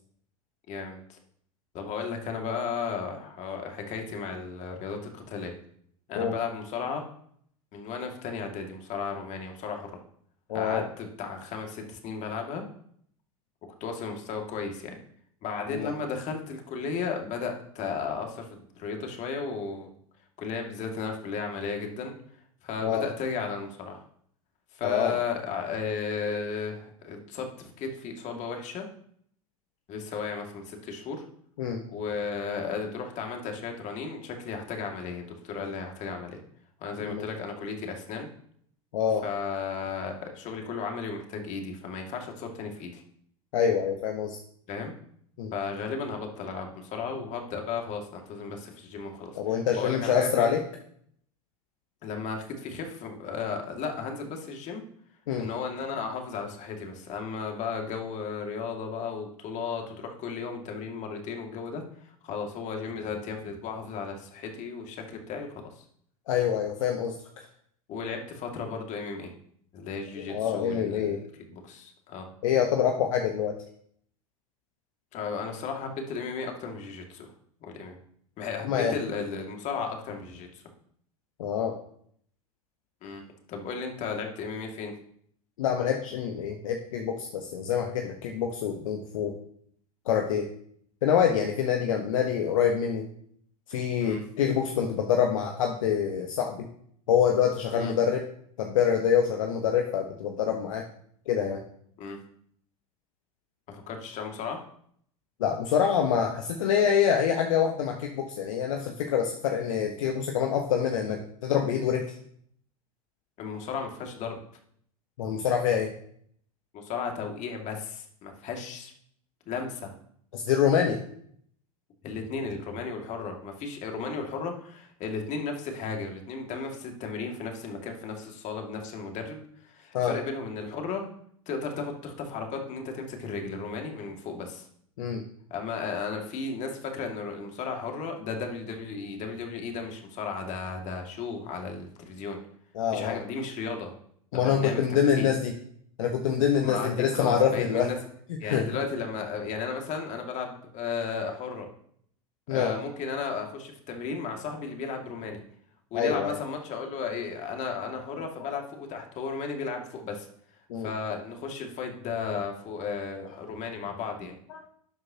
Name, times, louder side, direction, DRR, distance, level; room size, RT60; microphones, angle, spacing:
voice 1, 0.7-1.2 1.7-5.5 6.1-7.0 7.7-10.0 10.5-12.6 13.8-15.0 15.4-19.9 20.4-22.1 22.6-24.0 24.7-28.8 29.9-31.2 31.9-36.4 36.8-38.3 39.2-43.0 44.7-44.9 45.5-50.5 52.0-54.8 55.4-65.8 67.9-69.3 69.7-71.2 71.5-72.3 75.1-77.3 77.6-78.0 78.4-80.6 83.0-84.9 94.0-94.2 97.7-97.9 102.0-102.2 103.7-104.6 113.4-114.4 116.7-118.9 119.5-119.9 122.0-131.1 131.5-134.7 135.5-142.4 142.9-143.9 144.3-145.3 146.6-148.0 148.4-151.7 152.5-155.4 155.9-160.3 160.8-164.4, left 5 dB, 40° left, 3 dB, 2.2 m, -34 dB
voice 2, 10.5-10.9 15.7-15.9 22.8-23.1 24.8-25.2 31.6-31.8 37.0-37.2 38.9-39.3 43.5-44.4 45.4-45.5 49.4-50.6 55.3-55.5 66.3-67.1 70.2-71.2 72.4-73.6 78.6-79.0 81.4-81.7 85.6-89.4 90.1-90.5 91.0-93.0 93.7-96.7 97.1-98.2 98.6-100.8 101.3-101.6 105.4-112.1 115.2-115.9 120.3-121.0 129.9-130.1 135.0-135.2 142.7-143.2 144.3-145.5 146.0-147.9 148.4-148.7 152.5-152.7 155.9-156.4 160.7-160.9, left 8 dB, 60° left, 3 dB, 1.1 m, -26 dB
12.0 x 7.8 x 2.9 m, 0.66 s
figure-of-eight pair, 80°, 19 cm